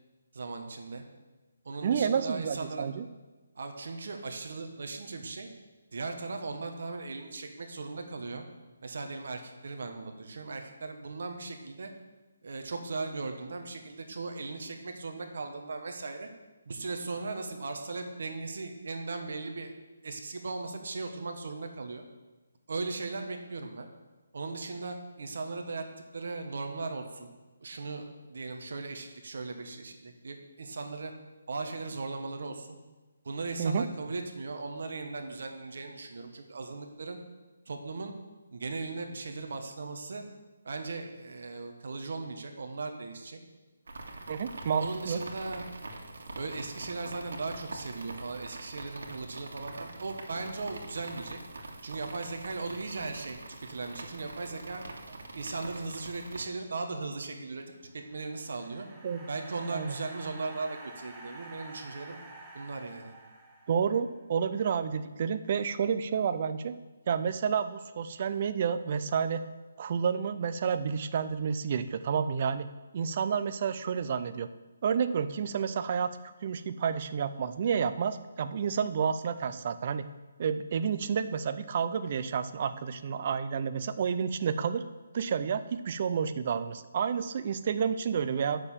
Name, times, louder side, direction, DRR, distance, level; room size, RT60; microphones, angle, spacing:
voice 1, 0.3-1.0 1.6-2.8 3.6-5.5 5.9-8.4 8.8-11.9 12.4-16.3 16.6-19.7 20.0-22.0 22.7-23.9 24.3-25.9 26.1-27.3 27.6-31.1 31.5-32.7 33.2-37.2 37.7-38.1 38.5-40.2 40.6-43.4 44.8-45.6 46.4-51.4 51.8-53.4 53.7-54.8 55.3-57.6 57.9-58.9 59.3-62.2 62.5-63.1, right 3 dB, 50° right, 5 dB, 1.3 m, -38 dB
voice 2, 1.8-3.1 33.6-33.9 44.3-45.2 59.0-59.2 59.7-60.0 63.7-66.8 67.1-69.5 69.8-72.7 72.9-74.5 74.8-76.2 76.4-80.0 80.4-84.8 85.1-88.6, right 7 dB, 30° right, 11 dB, 0.4 m, -30 dB
sound 1, 43.9-56.4, right 2 dB, 80° right, 2.0 m, -44 dB
sound 2, 57.8-64.2, right 2 dB, 5° right, 1.2 m, -50 dB
8.8 x 6.7 x 7.3 m, 1.2 s
hypercardioid pair, 175°, 0 cm